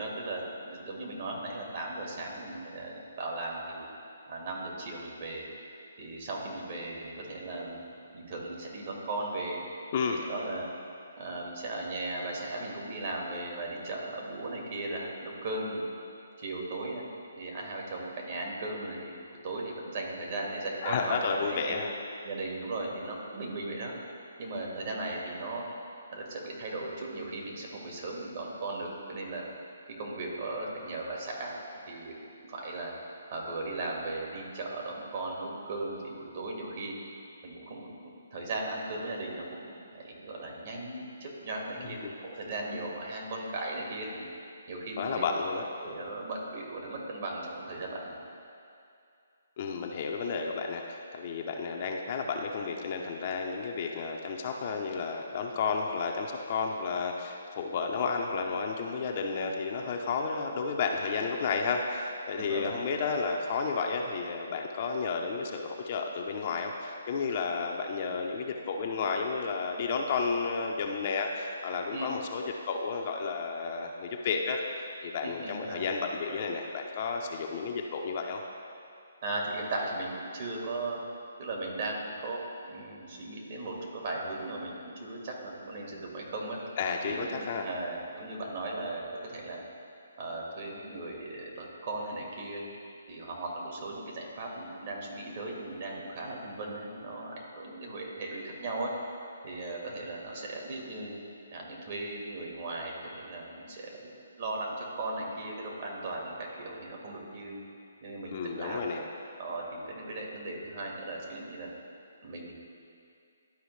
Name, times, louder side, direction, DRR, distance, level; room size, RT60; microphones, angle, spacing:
voice 1, 0.0-3.9 4.3-5.4 6.0-7.8 8.1-9.6 10.1-10.7 11.2-15.8 16.4-17.0 17.3-19.2 19.4-21.8 22.2-23.9 24.4-25.6 26.1-29.4 30.0-31.6 31.9-32.2 32.5-32.9 33.3-36.9 37.4-44.3 44.7-45.2 45.5-48.2 62.4-62.8 71.9-72.2 75.2-75.9 76.3-76.4 79.2-81.0 81.4-86.6 87.0-89.6 90.2-92.6 93.1-98.9 99.4-101.2 101.5-107.6 108.0-108.8 109.4-111.7 112.2-112.5, right 2 dB, 50° right, -2 dB, 1.7 m, -37 dB
voice 2, 20.8-21.9 42.0-42.1 45.0-45.7 49.6-78.4 86.8-87.7 108.3-109.1, left 5 dB, 45° left, 1 dB, 0.6 m, -32 dB
11.5 x 4.8 x 3.2 m, 2.5 s
hypercardioid pair, 145°, 0 cm